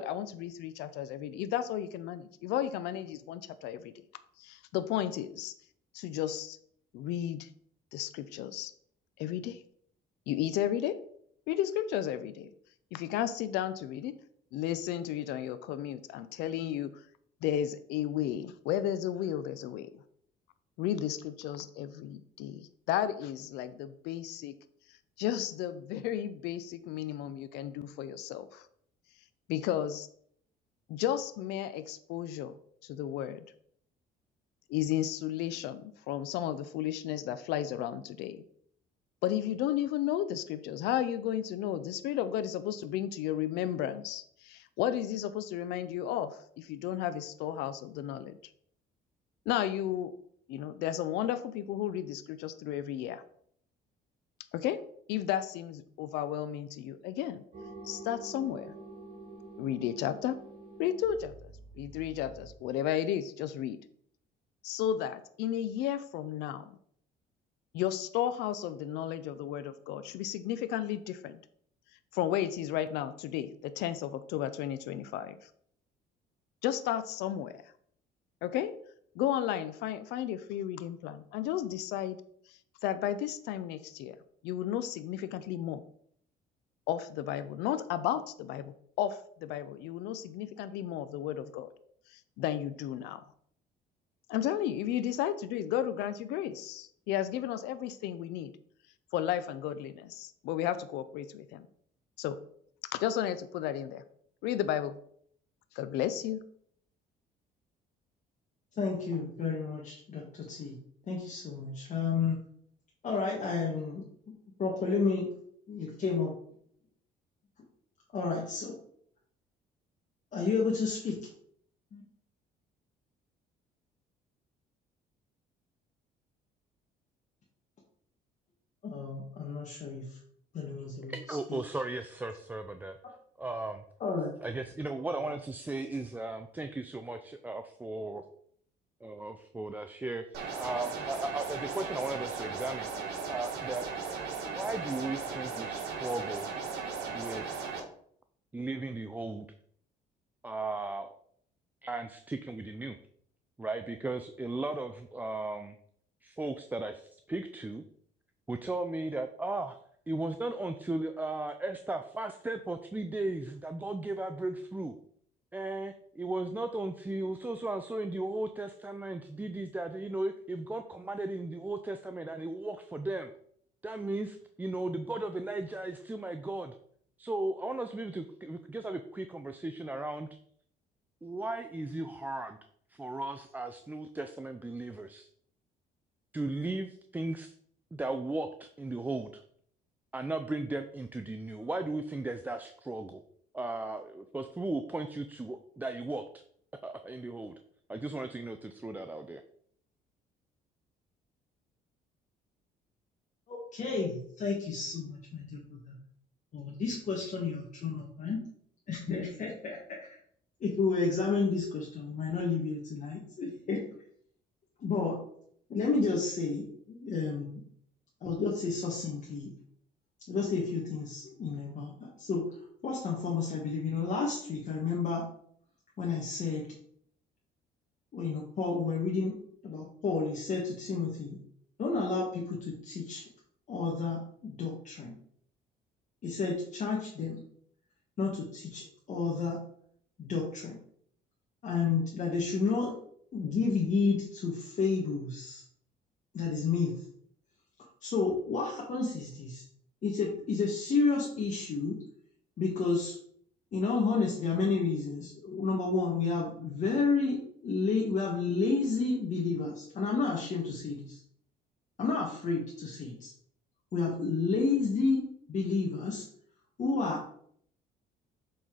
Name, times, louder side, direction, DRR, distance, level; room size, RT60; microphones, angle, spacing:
voice 1, 0.0-3.9 4.4-5.5 5.9-6.6 6.9-7.5 7.9-8.7 9.2-9.6 10.3-11.0 11.5-12.5 12.9-14.2 14.5-16.9 17.4-19.9 20.8-24.6 25.2-28.7 29.5-30.1 30.9-32.6 32.8-33.4 34.7-38.4 39.2-48.3 49.5-50.1 50.5-53.2 54.5-54.8 55.1-57.4 57.8-58.7 59.6-60.4 60.8-61.3 61.8-63.8 64.6-66.8 67.7-71.4 72.1-75.4 76.6-77.6 78.4-78.7 79.2-82.2 82.8-84.2 84.4-85.8 86.9-91.7 92.4-93.2 94.3-98.5 99.1-101.7 102.2-102.4 102.9-104.0 104.4-105.0 105.8-106.4, left 11 dB, 85° left, 13 dB, 0.5 m, -33 dB
sound 1, 57.5-62.5, right 3 dB, 55° right, 3.0 m, -48 dB
voice 2, 108.8-110.8 111.1-112.4 113.0-114.0 114.6-115.3 115.7-116.3 118.1-118.7 120.3-121.2 121.9-122.0 128.8-130.0 130.5-131.1 131.5-131.6 134.0-134.3 203.5-205.9 206.5-208.4 208.9-210.1 210.6-213.8 214.8-215.2 215.7-217.6 218.2-219.5 220.3-222.4 222.8-225.2 226.0-226.7 228.1-229.4 229.6-231.4 231.8-233.2 233.7-235.1 236.2-237.4 238.2-239.6 240.2-240.8 241.6-242.9 243.3-245.6 246.3-246.9 248.0-249.6 250.0-252.0 252.6-253.2 253.7-261.2 262.0-263.3 263.9-265.2 265.5-266.2 266.8-267.4, left 4 dB, 45° left, -3 dB, 1.5 m, -31 dB
voice 3, 131.1-133.0 133.4-133.8 134.4-138.3 139.0-142.9 143.3-143.8 144.4-146.5 147.1-147.7 148.5-149.5 150.4-151.1 151.8-153.0 153.6-155.7 156.2-157.8 158.5-159.8 160.1-164.9 165.5-173.3 173.8-176.8 177.2-180.3 181.2-182.6 182.9-185.3 186.3-187.5 187.9-189.4 190.1-193.2 193.5-196.2 196.8-197.5 197.9-199.4, right 2 dB, 10° right, 7 dB, 0.4 m, -36 dB
sound 2, 140.3-147.8, right 5 dB, 80° right, 1.5 m, -37 dB
7.5 x 4.1 x 3.8 m, 0.63 s
cardioid pair, 110°, 17 cm